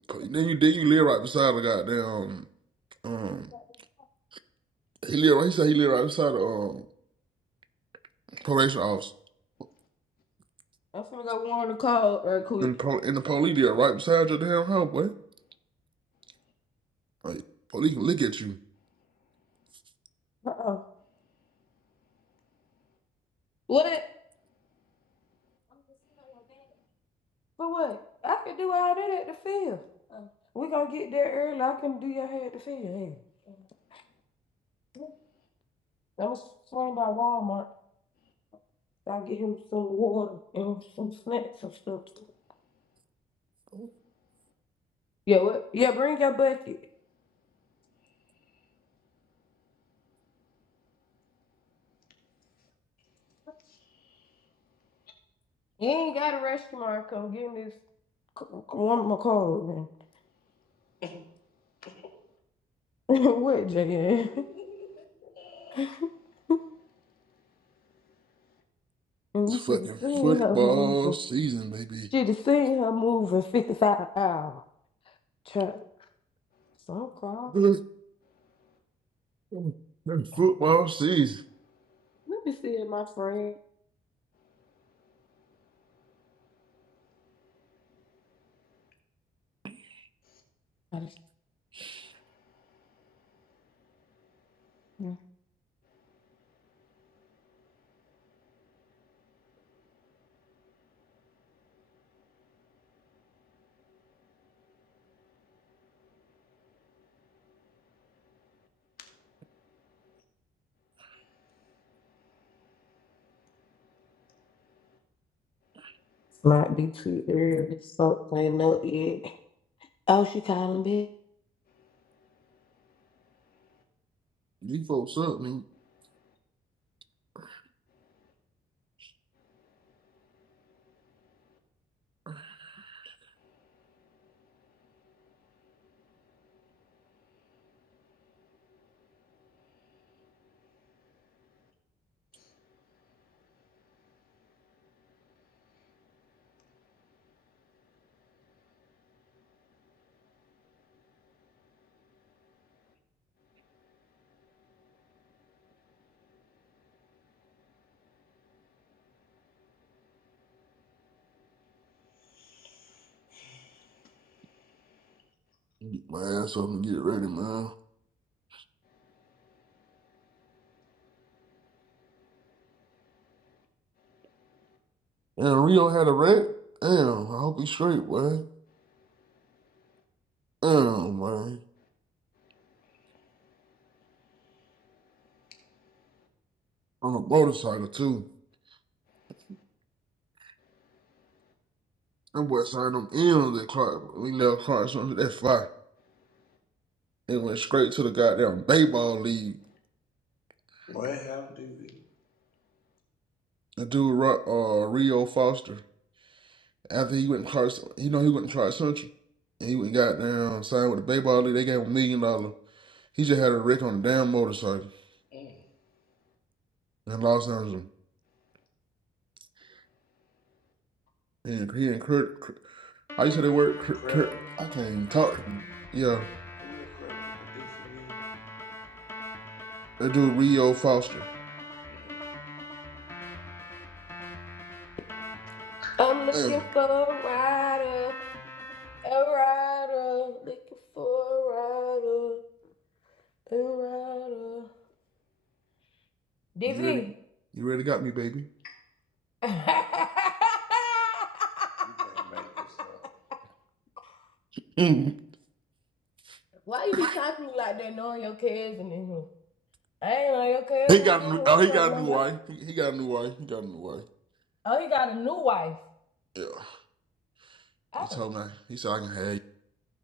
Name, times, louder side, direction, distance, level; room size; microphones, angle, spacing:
voice 1, 0.1-2.4 3.0-3.5 5.0-6.9 8.3-9.1 12.6-15.2 17.2-17.4 17.7-18.6 43.7-43.9 69.5-72.1 77.5-77.8 79.5-79.7 80.1-81.4 89.6-89.8 91.7-92.1 115.8-115.9 124.6-125.6 127.4-127.6 132.3-133.1 165.8-167.7 168.5-168.6 175.4-176.5 176.8-178.5 180.6-181.6 187.0-188.2 192.3-195.7 197.3-199.6 200.8-200.9 203.8-205.8 206.9-209.1 209.6-212.5 213.2-214.9 217.1-217.9 221.4-222.9 223.2-224.3 224.6-225.6 225.9-226.3 230.0-231.2 236.3-236.5 246.7-247.0 247.6-248.5 254.8-255.2 256.3-256.4 256.9-257.2 260.9-264.0 266.4-266.8 268.1-269.4, right 5 dB, 30° right, 0.4 m, -25 dB
voice 2, 10.9-12.7 20.4-20.8 23.7-24.0 27.6-28.0 28.2-29.8 30.1-30.3 30.6-33.1 33.5-33.6 33.9-34.0 34.9-35.1 36.2-36.4 36.7-37.7 39.1-42.0 45.3-46.8 55.8-57.7 58.4-59.9 63.1-64.3 65.7-66.1 69.3-71.1 72.1-74.6 75.5-75.8 76.9-77.5 82.3-83.6 90.9-91.1 95.0-95.2 116.4-119.3 120.1-121.1 236.0-238.1 239.0-240.6 241.0-242.4 243.5-244.7 246.6-247.1 249.4-251.9 254.0-254.2 256.7-259.2 260.0-262.2 264.6-265.8 267.9-268.2, left 5 dB, 35° left, 0.5 m, -27 dB
voice 3, 53.6-54.3 61.0-61.1 61.8-62.1 63.7-65.8 67.3-67.4 67.9-68.1 76.5-76.7 78.4-78.8 80.3-80.7 81.9-82.2 84.4-86.1 86.4-88.0 90.2-90.4 91.8-94.3 94.6-95.1 95.9-96.2 96.7-99.2 99.6-100.1 100.4-101.2 101.7-102.6 103.1-104.8 105.0-107.8 108.2-108.5 109.0-109.6 110.0-110.2 111.1-115.0 116.2-116.5 121.7-123.8 125.9-126.2 128.0-128.1 129.4-129.7 130.3-131.6 133.4-140.8 141.4-141.5 142.3-142.7 143.1-143.4 143.7-144.2 144.4-144.9 145.4-146.0 146.4-147.3 147.7-147.8 148.2-148.9 149.3-151.7 152.1-152.9 153.7-154.0 154.2-156.4 156.7-158.6 158.9-159.1 159.4-160.7 161.0-161.8 162.0-165.2 168.8-173.6 174.0-174.8 178.8-180.0 182.3-186.2 189.1-189.6 190.7-191.3 196.1-196.6 200.9-201.9 215.3-215.6 223.9-224.3 226.6-228.2 231.9-232.2 235.8-236.1 248.6-248.8 252.0-253.0, left 6 dB, 70° left, 1.8 m, -50 dB
sound 1, 223.1-239.1, left 2 dB, 15° left, 1.4 m, -42 dB
16.0 x 5.6 x 3.8 m
cardioid pair, 85°, 16 cm